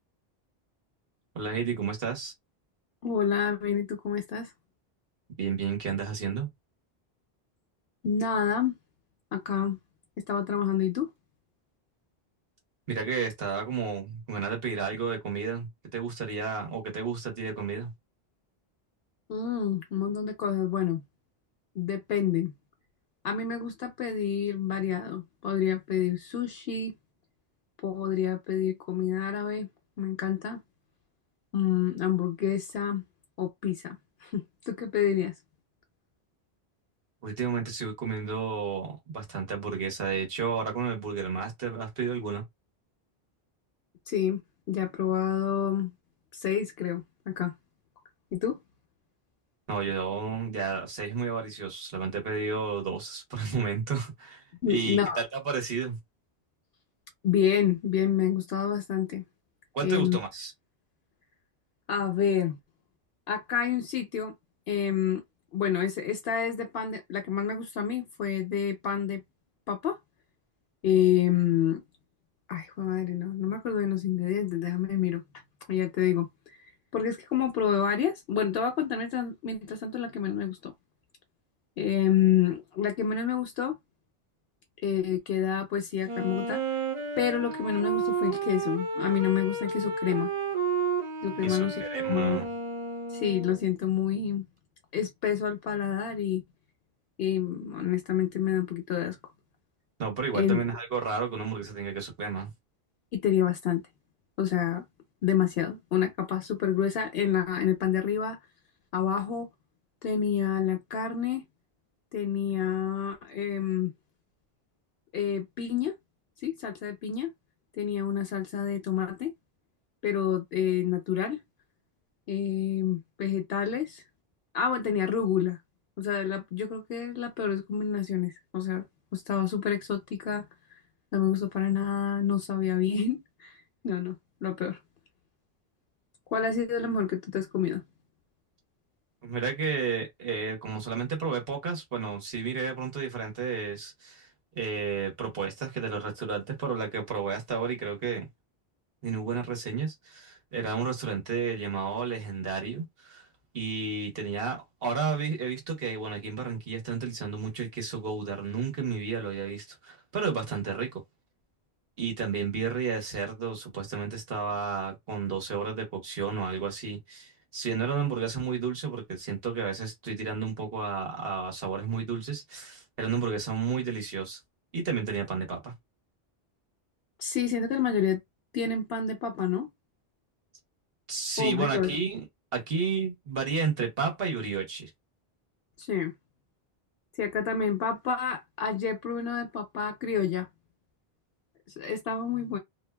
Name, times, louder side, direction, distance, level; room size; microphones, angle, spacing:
voice 1, 1.3-2.3 5.4-6.5 12.9-17.9 37.2-42.4 49.7-54.4 54.7-56.0 59.7-60.5 91.4-92.4 100.0-102.5 139.2-144.3 144.5-148.3 149.0-153.3 153.5-161.0 162.0-174.4 174.7-175.7 181.1-182.3 182.5-184.9, right 6 dB, 70° right, 1.3 m, -32 dB
voice 2, 3.0-4.5 8.0-8.8 9.3-9.8 10.3-11.1 19.3-21.0 21.8-22.5 23.2-26.9 27.8-29.7 30.0-30.6 31.5-33.0 33.4-34.0 34.2-35.3 44.1-44.4 44.7-45.9 46.3-47.5 48.3-48.6 54.6-55.2 57.2-59.2 59.8-60.2 61.9-62.6 63.3-64.3 64.7-65.2 65.5-69.2 69.7-70.0 70.8-71.8 72.5-75.2 75.7-76.3 76.9-80.7 81.8-83.8 84.8-86.6 87.2-90.3 91.2-91.8 92.1-92.4 93.1-94.4 94.9-96.4 97.2-99.2 100.3-100.6 103.1-103.8 104.4-104.8 105.2-108.4 108.9-109.5 110.0-111.4 112.1-113.9 115.1-115.9 116.4-117.3 117.8-119.3 120.0-121.4 122.3-124.0 124.5-125.6 126.0-128.8 129.1-130.4 131.1-133.5 133.8-134.1 134.4-134.8 136.3-137.8 177.2-178.2 178.5-179.7 181.4-182.0 185.8-186.1 187.2-190.5 191.8-192.6, left 9 dB, 75° left, 0.8 m, -28 dB
Wind instrument woodwind instrument, 86.0-93.7, right 4 dB, 40° right, 0.5 m, -31 dB
2.6 x 2.4 x 2.2 m
omnidirectional pair, 1.0 m